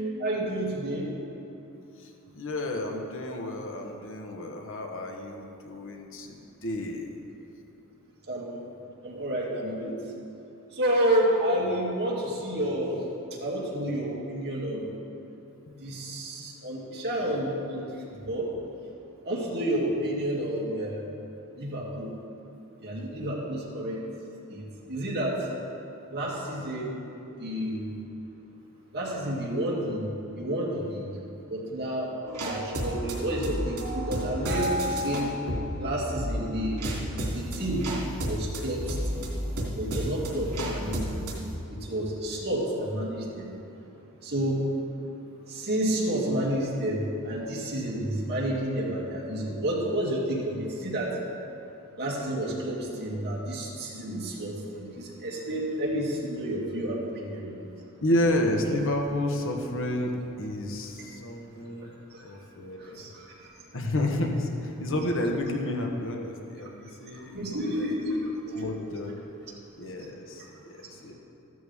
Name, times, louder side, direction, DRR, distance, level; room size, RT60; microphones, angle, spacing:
voice 1, 0.2-1.1 8.3-8.6 9.0-9.9 10.7-13.0 13.4-14.9 15.8-17.9 18.3-18.5 19.2-21.0 21.6-22.1 22.8-24.0 24.5-25.3 26.1-26.9 27.4-27.9 28.9-30.1 30.4-31.1 31.5-32.1 32.4-35.3 35.8-36.8 37.3-37.9 38.2-39.2 39.8-41.3 41.7-43.5 44.2-44.6 45.5-51.1 52.0-57.6 61.8-62.2 62.9-63.3 67.3-68.2 68.6-68.7, right 1 dB, 50° right, -4 dB, 2.6 m, -30 dB
voice 2, 2.0-6.4 6.6-7.1 58.0-60.1 60.4-61.9 62.2-63.1 63.7-69.1 69.8-71.1, left 1 dB, 60° left, 2 dB, 1.3 m, -31 dB
sound 1, 32.3-41.5, equal, 85° right, 2.9 m, -32 dB
14.5 x 13.0 x 3.6 m, 2.8 s
head